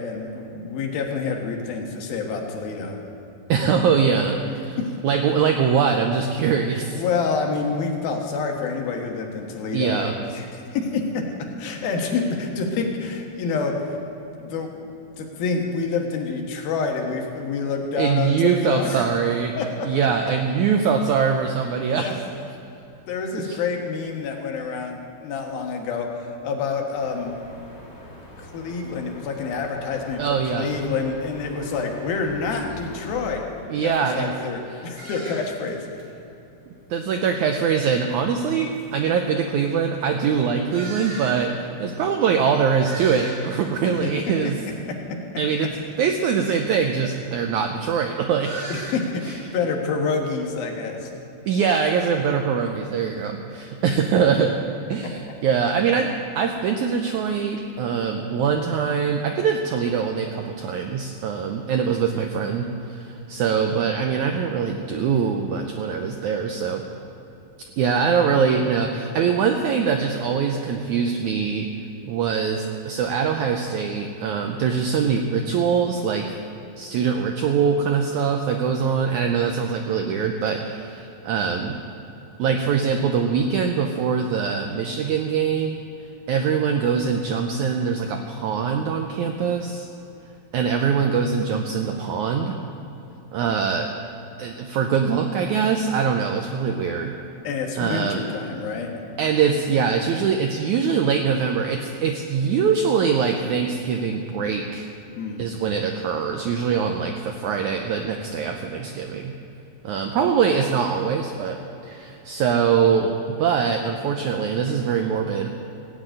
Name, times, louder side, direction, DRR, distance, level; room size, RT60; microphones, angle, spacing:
voice 1, 0.0-3.0 4.8-4.9 6.9-11.2 11.6-13.9 14.4-14.9 15.2-19.0 19.6-19.9 22.0-22.1 23.1-27.3 28.4-30.2 30.5-33.4 33.8-35.9 43.8-44.1 48.7-51.1 53.9-54.0 97.4-98.9 105.1-105.4, left 4 dB, 75° left, 2 dB, 3.2 m, -27 dB
voice 2, 3.5-7.0 9.7-10.2 17.9-19.5 19.8-22.1 23.4-23.6 30.2-30.7 33.7-34.3 36.9-41.5 41.8-44.6 45.4-45.7 46.0-48.5 51.5-54.5 54.9-66.8 67.8-71.7 72.0-76.4 76.8-81.8 82.4-85.8 86.3-89.9 90.5-92.5 93.3-93.9 94.4-97.1 97.8-98.2 99.2-104.9 105.4-109.3 109.8-111.6 111.8-113.1 113.4-115.5, right 6 dB, 80° right, 4 dB, 1.7 m, -23 dB
sound 1, 26.9-33.2, left 1 dB, 30° left, 1.9 m, -43 dB
sound 2, 32.7-32.8 33.4-33.5 33.8-34.0 35.0-35.7 36.0-36.1 37.8-37.9 38.7-38.8 40.7-41.4 41.9-42.0 42.2-42.3 42.5-43.6 44.0-44.5 48.4-49.0, right 2 dB, 40° right, 4.1 m, -37 dB
16.0 x 7.8 x 9.0 m, 2.9 s
omnidirectional pair, 4.3 m